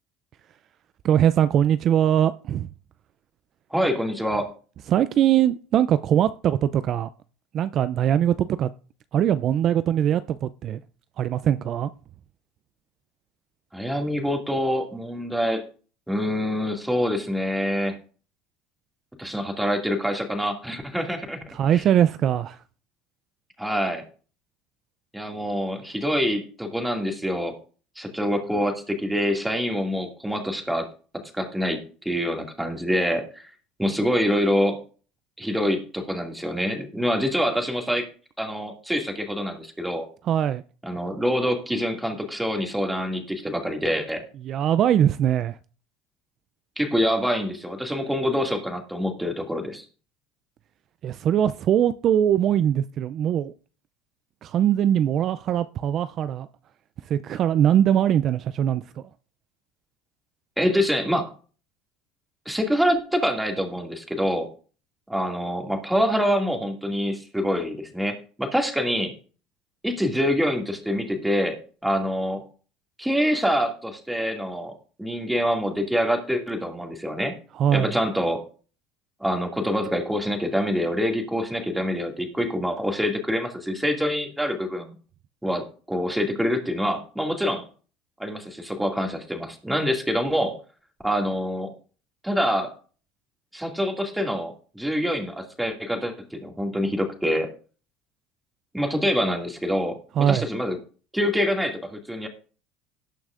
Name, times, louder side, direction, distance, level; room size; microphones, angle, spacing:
voice 1, 1.0-2.7 4.9-7.1 7.5-8.7 9.1-10.8 11.2-11.9 21.5-22.6 40.2-40.6 44.4-45.6 51.0-53.5 54.4-56.5 57.1-59.0 77.5-77.9 100.2-100.5, right 10 dB, 50° right, 0.4 m, -21 dB
voice 2, 3.7-4.5 13.7-15.6 16.1-18.0 19.2-21.5 23.6-24.0 25.1-27.5 28.0-30.9 31.3-33.4 33.8-34.8 35.4-38.1 38.4-40.1 40.8-44.2 46.8-49.9 60.6-61.3 62.5-64.5 65.1-69.1 69.8-72.4 73.0-74.7 75.0-77.3 77.7-78.4 79.2-84.9 85.4-87.6 88.2-90.6 91.0-91.7 92.2-92.7 93.5-97.5 98.7-100.8 101.1-102.3, equal, 5° right, 2.2 m, -25 dB
18.0 x 6.1 x 2.5 m
supercardioid pair, 100°, 0 cm